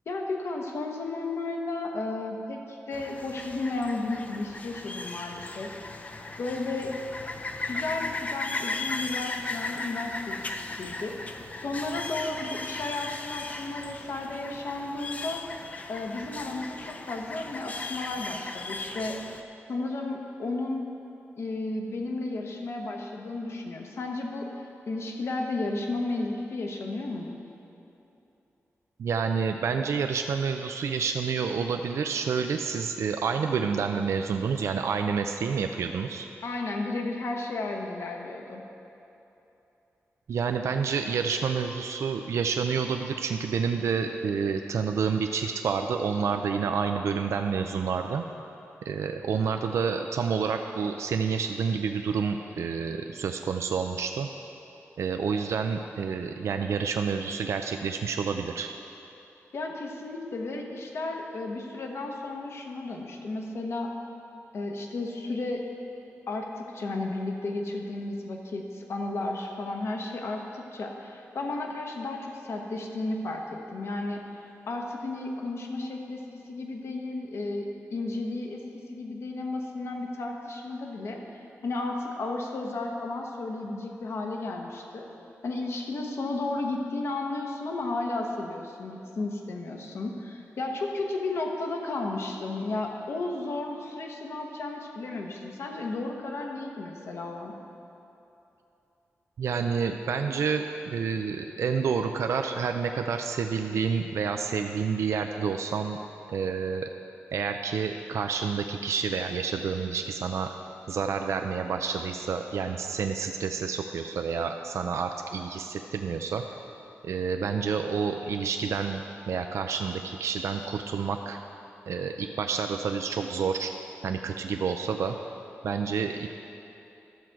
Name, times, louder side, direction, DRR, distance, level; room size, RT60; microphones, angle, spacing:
voice 1, 0.1-5.7 6.4-6.9 7.7-15.4 15.9-19.2 19.7-20.9 21.4-27.4 36.4-38.6 59.5-63.9 64.5-65.6 66.3-85.1 85.4-97.6, left 2 dB, 65° left, 2 dB, 1.0 m, -33 dB
sound 1, 2.9-19.4, left 3 dB, 30° left, 0.5 m, -37 dB
voice 2, 29.0-36.3 40.3-48.2 48.9-54.3 55.0-58.7 99.4-106.0 106.3-106.9 107.3-110.5 110.9-116.4 117.0-121.4 121.9-123.7 124.0-125.2 125.6-126.3, right 6 dB, 80° right, 5 dB, 0.4 m, -29 dB
12.0 x 7.5 x 4.6 m, 2.9 s
wide cardioid pair, 140°, 5 cm